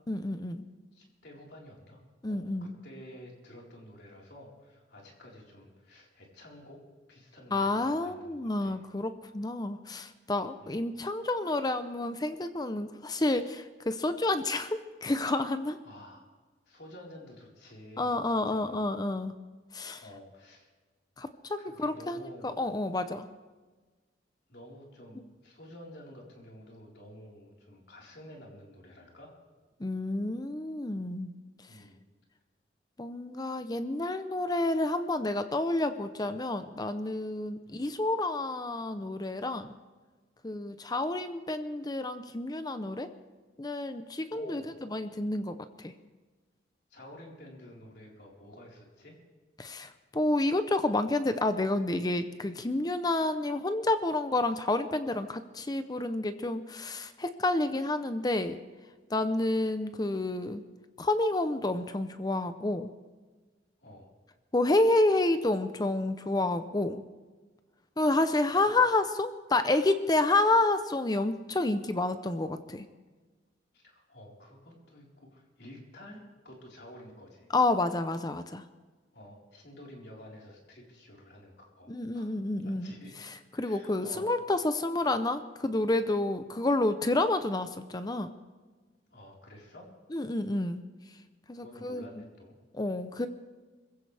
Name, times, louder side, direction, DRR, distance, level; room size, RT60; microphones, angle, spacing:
voice 1, 0.1-0.6 2.2-2.7 7.5-15.8 18.0-19.3 19.7-20.0 21.2-22.3 22.6-23.3 29.8-31.3 33.0-39.7 40.4-43.1 43.6-44.6 44.9-45.9 49.6-58.6 59.1-60.6 61.0-62.9 64.5-67.0 68.0-72.8 77.5-78.6 81.9-82.9 83.3-88.3 90.1-90.8 91.5-92.0 92.7-93.3, left 2 dB, 20° left, 10 dB, 0.7 m, -29 dB
voice 2, 0.9-2.0 2.3-6.8 7.1-8.8 10.6-10.8 15.8-16.2 16.7-18.9 20.0-20.7 21.6-22.5 24.5-29.3 31.7-32.0 37.6-37.9 44.3-44.7 46.9-49.2 63.8-64.1 68.5-68.8 73.7-77.5 79.1-82.4 82.6-83.1 83.5-84.3 89.1-89.9 91.6-92.6, left 1 dB, 65° left, -2 dB, 4.4 m, -50 dB
25.0 x 16.0 x 3.4 m, 1.3 s
head